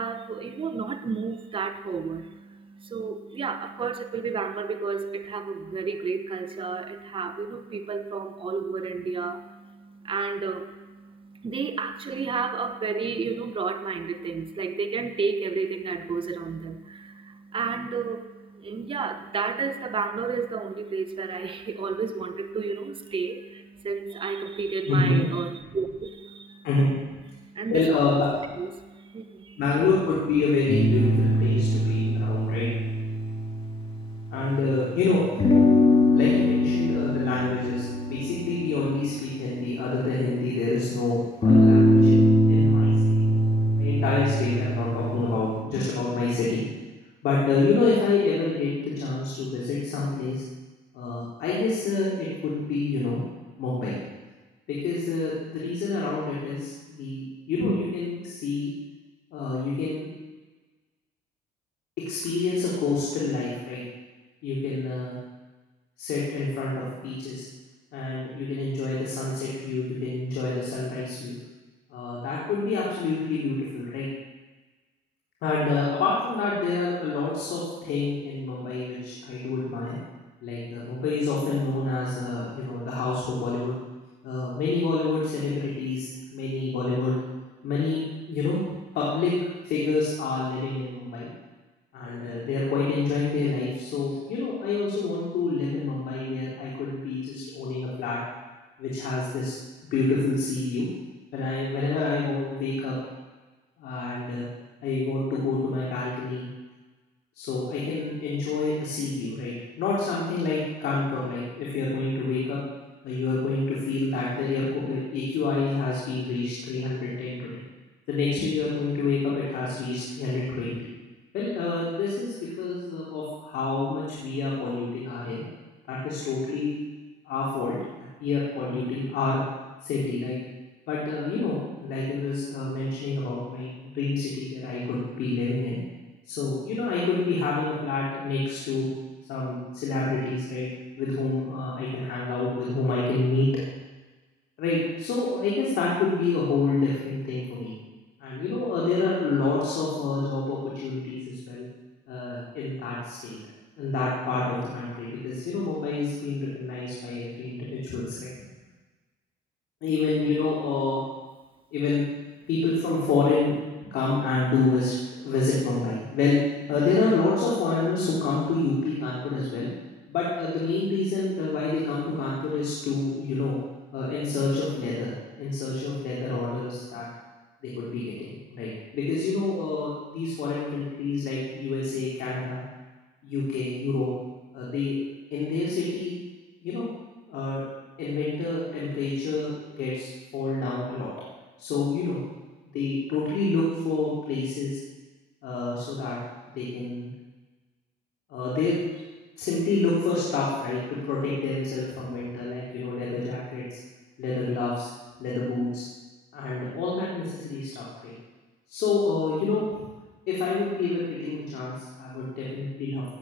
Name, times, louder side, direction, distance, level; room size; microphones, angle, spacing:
voice 1, 0.0-26.7 27.3-27.9 28.6-29.6, right 5 dB, 30° right, 1.3 m, -31 dB
voice 2, 24.9-25.2 26.6-26.9 27.7-28.3 29.6-32.7 34.3-35.2 36.1-43.2 43.7-46.6 47.2-50.4 50.9-53.2 53.6-54.0 54.7-58.7 59.3-60.1 62.1-63.8 64.4-65.2 66.0-67.4 67.9-71.4 71.9-74.1 75.4-80.0 80.4-83.8 84.2-87.2 87.6-88.0 88.3-88.6 88.9-89.3 89.6-91.3 91.9-98.2 98.8-99.5 99.9-100.9 101.3-102.9 103.8-104.4 104.8-106.5 107.3-112.6 113.0-117.6 118.1-120.9 121.3-125.4 125.9-126.8 127.3-129.4 129.8-130.4 130.9-135.8 136.3-138.9 139.3-140.7 141.0-143.5 144.6-147.7 148.2-151.7 152.1-153.4 153.8-158.3 159.8-161.0 161.7-162.0 162.5-163.6 163.9-164.9 165.2-166.4 166.7-169.7 170.1-173.6 173.9-175.1 175.4-177.1 177.6-182.6 183.2-184.1 184.5-185.0 185.3-186.2 186.6-186.9 187.3-187.6 188.0-191.1 191.6-192.2 192.7-194.8 195.4-196.2 196.5-197.1 198.3-198.8 199.4-203.6 204.2-204.9 205.2-205.9 206.3-208.1 208.7-209.6 210.3-213.0, left 3 dB, 75° left, 4.0 m, -28 dB
sound 1, 30.7-34.6 35.4-40.5 41.4-45.6, left 1 dB, 30° left, 2.9 m, -22 dB
17.0 x 8.3 x 7.6 m
cardioid pair, 110°, 17 cm